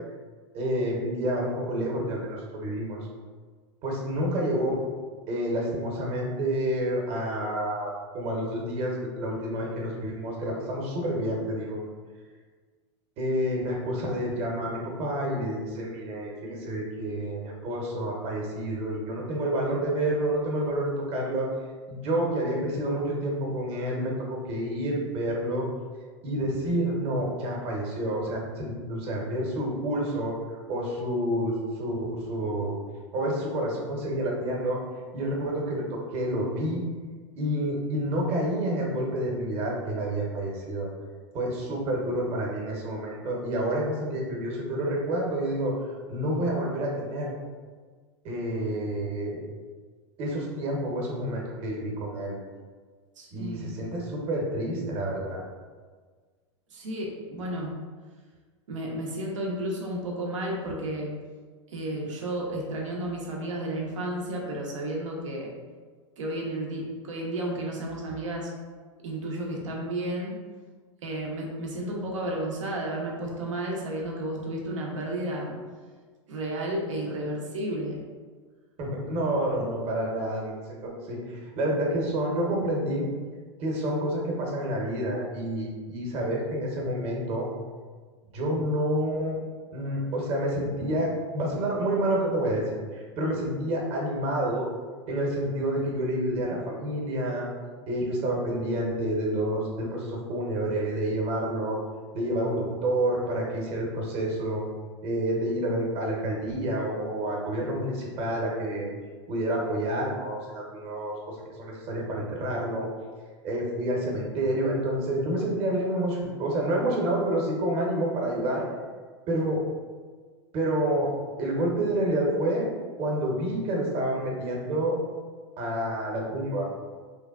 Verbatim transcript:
eh, vivía un poco lejos de donde nosotros vivimos. Pues nunca llegó, eh, lastimosamente, a, como a los dos días, la última vez que nos vimos, que la pasamos súper bien, te digo. Eh, la esposa de él llama a mi papá y le dice, mire, fíjese de que mi esposo ha fallecido y yo no tengo el valor de verlo, no tengo el valor de tocarlo. Yo que había crecido mucho tiempo con él, me tocó que ir, verlo y decir, no, ya falleció. O sea, sen- o sea, ver su pulso o su, su, su, o ver si su corazón seguía latiendo. Y yo recuerdo que lo toqué, lo vi y, y no caí en el golpe de realidad que él había fallecido. Fue súper duro para mí en ese momento y ahora que salí lluvioso yo lo recuerdo y digo, no voy a volver a tener eh, esos tiempos o esos momentos que viví con él. Y se Sí, siente súper triste, la verdad. sí, bueno, me, me siento incluso un poco mal porque eh, yo extrañando a mis amigas de la infancia, pero sabiendo que, que hoy en el di- que hoy en día, aunque no seamos amigas, intuyo que están bien, eh, me, me siento un poco avergonzada de haberme puesto mal sabiendo que vos tuviste una pérdida real e irreversible. No, no, no, para nada, no te sientas así. La verdad que son, yo comprendí que son cosas que pasan en la vida y, y sabes que en ese momento yo no, mm, o sea, me sentía, va a sonar muy malo lo que te voy a decir, pero me sentía animado en el sentido de que yo le ayudé a la familia, eh, yo estaba pendiente de los, del proceso fúnebre, de llevarlo, de llevar un doctor para que hiciera el proceso, eh, de ir a la, a la alcaldía o, o al gobierno municipal a que pudiera apoyarnos en algunas cosas que son necesarias para enterrarlo. Eh, fui al cementerio, entonces yo me sentía bien emocionado, o sea, no emocionado, pero sí con ánimo para ayudar, pero, pero el golpe de realidad fue cuando vi que lo estaban metiendo a la tumba.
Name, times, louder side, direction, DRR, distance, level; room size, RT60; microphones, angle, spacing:
voice 1, 0.5-3.0 3.8-4.8 5.3-11.8 13.2-21.5 21.9-25.7 26.2-31.5 31.8-32.8 33.1-34.8 35.1-36.8 37.3-40.9 41.3-45.8 46.1-47.3 48.2-49.4 50.2-52.4 53.3-55.5 78.8-83.1 83.6-87.5 88.3-89.4 89.7-94.7 95.1-97.5 97.9-101.8 102.1-104.6 105.0-108.9 109.3-112.9 113.4-118.7 119.3-119.6 120.5-121.1 121.4-122.7 123.0-125.0 125.6-126.7, right 1 dB, 40° right, -1 dB, 0.8 m, -29 dB
voice 2, 53.2-53.8 56.7-57.7 58.7-61.1 61.7-65.5 66.2-68.5 69.0-70.4 71.0-75.6 76.3-78.0, right 1 dB, 80° right, -1 dB, 0.6 m, -32 dB
3.2 x 2.2 x 2.3 m, 1.5 s
hypercardioid pair, 110°, 16 cm